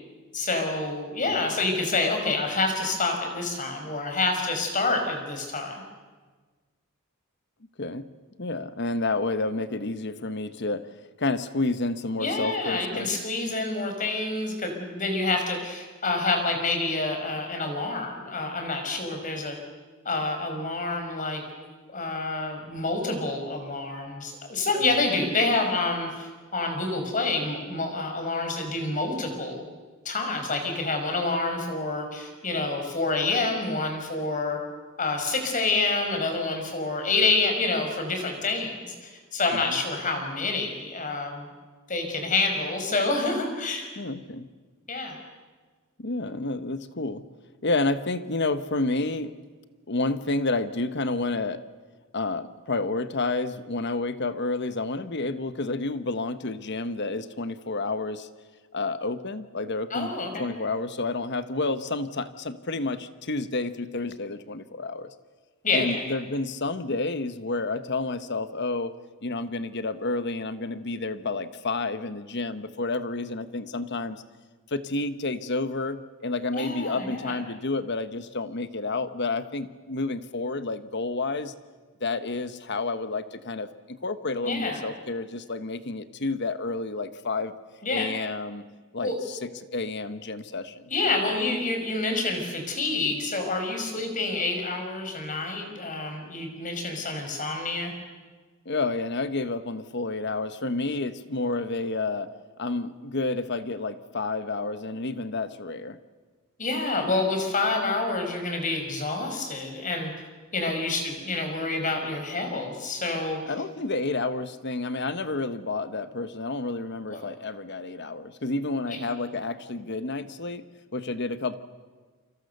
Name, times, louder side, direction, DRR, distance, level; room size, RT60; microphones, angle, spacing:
voice 1, 0.3-5.8 12.1-19.6 20.0-21.4 21.9-29.6 30.0-34.6 35.0-41.5 41.9-43.9 44.9-45.1 59.9-60.4 65.6-66.2 76.5-77.4 84.4-84.9 87.8-88.1 89.0-89.2 90.9-97.9 106.6-110.1 110.5-113.4 117.1-117.2 118.9-119.0, left 3 dB, 40° left, 4 dB, 5.1 m, -28 dB
voice 2, 8.4-10.9 11.2-13.1 24.8-24.9 39.5-39.6 44.0-44.5 46.0-47.2 47.6-49.3 49.9-51.6 52.1-58.3 58.7-60.1 60.4-65.1 65.7-68.9 69.2-74.2 74.7-81.5 82.0-87.5 87.9-88.6 88.9-90.9 98.6-102.3 102.6-106.0 113.5-120.6 120.9-121.6, left 3 dB, 55° left, 12 dB, 1.2 m, -30 dB
28.5 x 25.5 x 6.8 m, 1.4 s
head